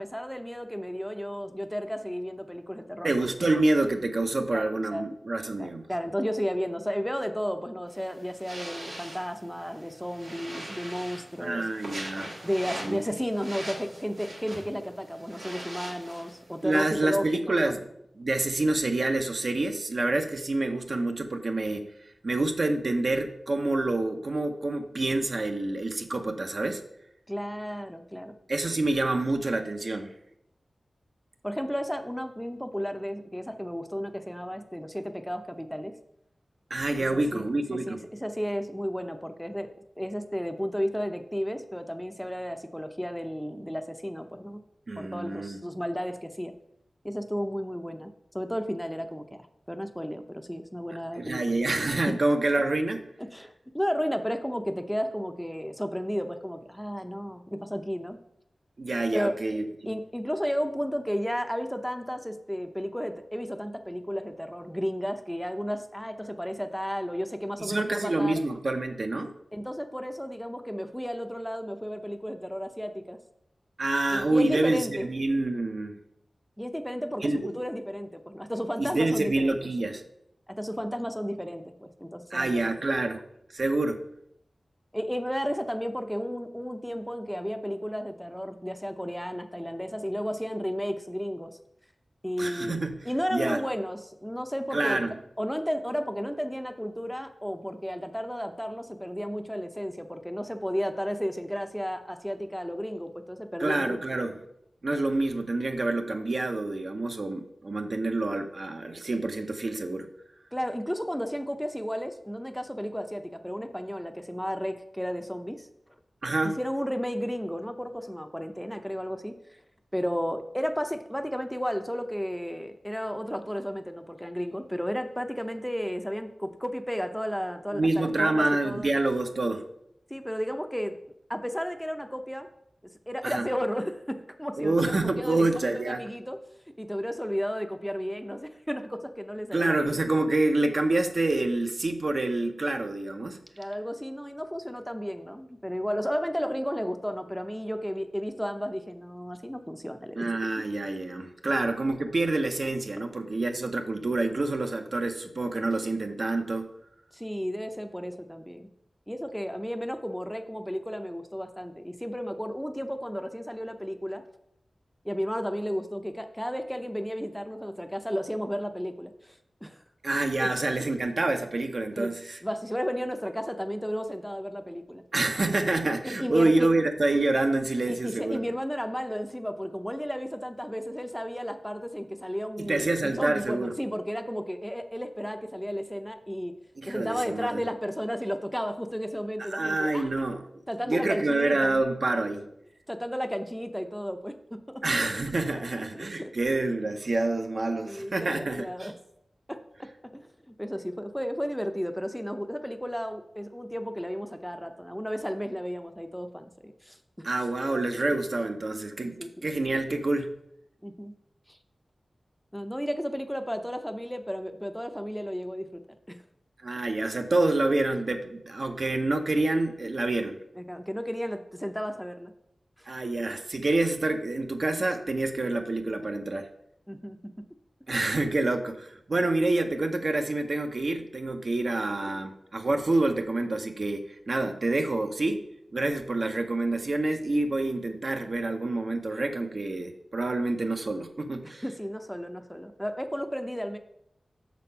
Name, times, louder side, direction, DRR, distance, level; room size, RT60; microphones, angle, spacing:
voice 1, 0.0-3.1 4.5-4.6 4.9-5.0 5.6-11.6 12.4-17.6 27.3-28.4 31.4-35.9 37.0-37.4 37.7-39.7 40.0-44.6 45.0-46.5 47.0-49.4 49.7-51.4 52.1-52.2 53.3-58.2 59.1-59.4 59.9-68.3 69.5-73.2 74.1-75.1 76.6-79.6 80.5-82.9 84.9-91.5 92.2-92.8 93.0-95.0 95.4-104.0 110.5-115.7 116.4-119.6 119.9-128.9 130.1-130.9 131.3-132.5 133.1-139.8 143.6-150.2 150.6-150.7 157.1-158.7 159.1-164.2 165.0-169.8 170.4-170.5 172.0-172.1 172.4-175.0 176.0-176.7 177.9-186.5 186.9-190.1 190.7-191.8 192.9-194.8 195.9-196.3 197.8-198.9 199.5-199.9 200.1-207.3 209.0-209.5 210.8-211.1 211.5-211.6 212.5-215.8 216.1-216.2 220.6-222.3 222.8-222.9 226.9-227.2 241.4-243.8, equal, ahead, 7 dB, 0.5 m, -33 dB
voice 2, 3.0-5.9 11.4-12.3 12.8-13.0 16.6-17.8 18.2-21.9 22.2-26.8 28.5-30.2 36.7-38.0 44.9-45.6 51.1-53.1 58.8-59.9 67.6-69.3 73.8-76.0 77.2-77.5 78.8-80.0 82.3-83.2 83.5-84.0 92.4-93.6 94.7-95.2 103.6-104.4 104.8-110.1 116.2-116.6 127.7-129.6 133.2-133.5 134.6-136.0 139.5-143.4 150.1-156.8 170.0-172.4 175.1-178.4 182.6-183.7 186.8-187.6 189.5-190.4 190.9-192.5 194.8-198.9 207.2-210.3 216.6-220.4 222.9-226.5 227.9-235.5 235.7-241.6, right 2 dB, 55° right, 6 dB, 0.7 m, -27 dB
sound 1, 7.9-16.7, right 1 dB, 85° right, 2.0 m, -42 dB
6.4 x 4.2 x 5.4 m, 0.76 s
wide cardioid pair, 90°, 0 cm